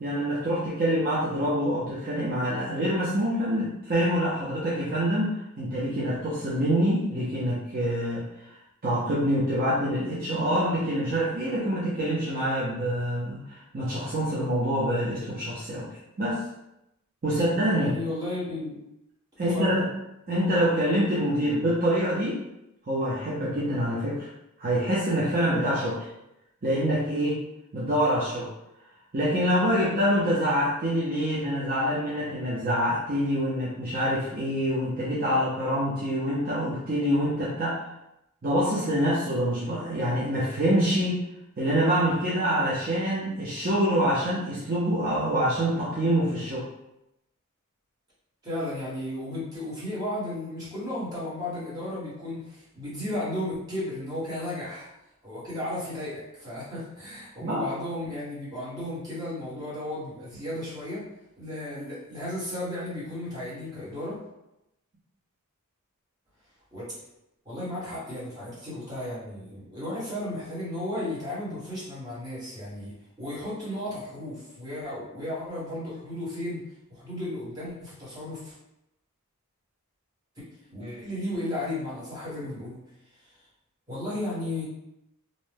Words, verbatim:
يعني إنك تروح تتكلم معاه تضربه أو تتخانق معاه لأ، غير مسموح لأ، تفهمه لأ حضرتك يا فندم أنت ليك إنك تخصم منّي، ليك إنك آه، تعاقبني وتبعتني للHR ليك إن مش عارف إيه، لكن ما تتكلمش معايا ب ما تشخصنش الموضوع بأسلوب شخصي أو كده، بس. وصدّقني يعني والله من أنت اتفضل. أنت لو كلمت المدير بالطريقة دي، هو هيحبك جدًا على فكرة، هيحس إنك فعلًا بتاع شغل، لإنك إيه، بتدوّر على الشغل. لكن لو بقى جِبتها له أنت زعّقت لي ليه، ده أنا زعلان منّك إنّك زعّقت لي وإنّك مش عارف إيه، وأنت جيت على كرامتي وأنت قُلت لي وأنت بتاع، ده باصص لنَفْسه، ده مش ب يعني ما فهمش إن أنا باعمل كده علشان الشغل وعشان أسلوبه أو وعشان تقييمه في الشغل. فعلا يعني وبت... وفي بعض ال... مش كلهم طبعا، بعض الإدارة بيكون بتزيد عندهم الكبر ان هو كده نجح، هو كده عرف يضايقك فهم آه. بعضهم يعني بيبقى عندهم كده الموضوع دوت بيبقى زيادة شوية. ل... ل... لهذا السبب يعني بيكونوا متعقدين كإدارة. و... والله معاك حق يعني في حاجات كتير قلتها، يعني الواحد فعلا محتاج ان هو يتعامل بروفيشنال مع الناس يعني، ويحط النقط على الحروف ويع- ويعرف برضه حدوده فين وحدود اللي قدامه في التصرف، وايه اللي ليه وايه اللي عليه بمعنى صح زي ما بنقول. والله يعني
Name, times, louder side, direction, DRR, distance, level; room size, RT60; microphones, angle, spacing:
voice 1, 0.0-8.6 8.8-15.9 16.2-16.4 17.2-17.9 19.4-19.9 20.3-22.4 22.9-24.3 24.6-26.0 26.6-27.4 27.7-28.5 29.1-37.8 38.4-41.2 41.6-46.7 57.4-57.7, equal, 40° right, -7 dB, 0.5 m, -26 dB
voice 2, 17.7-18.8 19.5-19.7 48.4-54.9 55.2-61.0 61.4-64.2 66.7-66.8 67.4-76.6 76.9-78.6 80.7-82.8 83.1-83.3 83.9-84.6, left 1 dB, 20° right, -9 dB, 1.1 m, -34 dB
2.6 x 2.1 x 3.3 m, 0.88 s
head